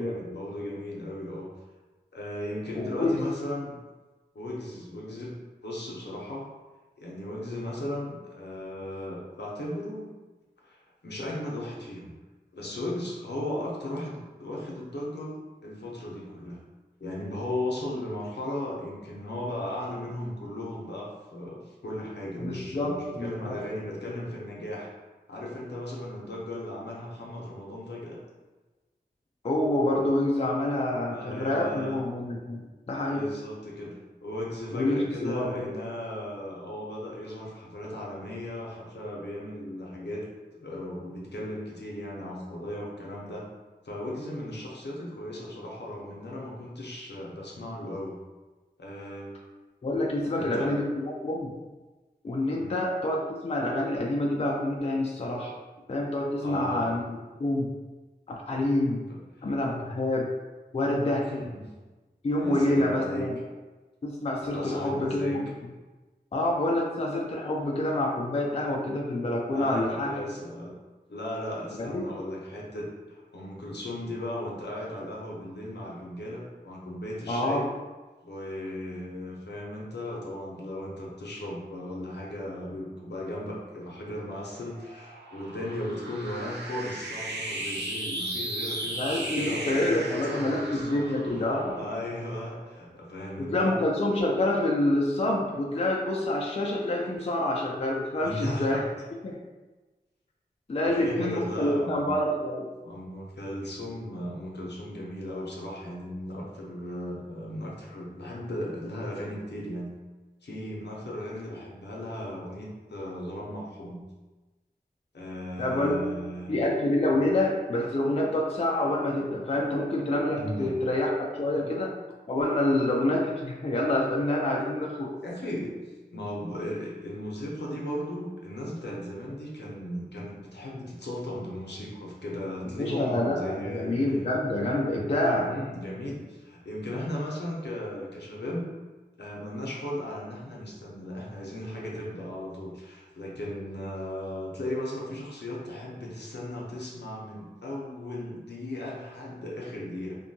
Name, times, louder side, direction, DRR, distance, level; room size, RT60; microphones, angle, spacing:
voice 1, 0.0-1.5 2.1-3.7 4.3-5.4 5.6-6.5 7.0-10.1 10.6-12.1 12.5-16.6 17.0-24.9 25.3-28.2 31.1-32.0 33.0-40.2 40.6-43.5 43.8-48.1 48.8-49.3 50.3-50.8 52.5-52.8 56.4-56.9 59.1-59.5 61.3-61.7 62.4-63.3 64.5-65.4 69.5-70.7 71.1-77.7 78.2-91.0 91.5-93.8 98.2-98.8 100.8-102.1 102.8-109.9 110.4-114.0 115.1-116.5 117.1-117.3 120.4-120.7 121.5-121.7 125.2-133.9 135.1-138.7 139.2-150.2, left 1 dB, 75° left, -4 dB, 0.6 m, -36 dB
voice 2, 2.8-3.2 22.4-23.6 29.4-33.3 34.7-35.7 49.8-51.5 52.2-55.5 55.9-57.7 58.3-59.0 59.4-60.3 60.7-61.3 62.2-63.4 64.0-65.4 66.3-70.3 71.8-72.1 77.3-77.6 89.0-91.9 93.4-98.8 99.2-99.4 100.7-102.7 115.6-116.1 116.5-121.9 122.3-125.2 132.8-135.5, left 1 dB, 35° left, -1 dB, 0.3 m, -27 dB
sound 1, 84.2-92.8, right 1 dB, 75° right, 0.5 m, -36 dB
2.7 x 2.2 x 2.6 m, 1.2 s
wide cardioid pair, 50°, 18 cm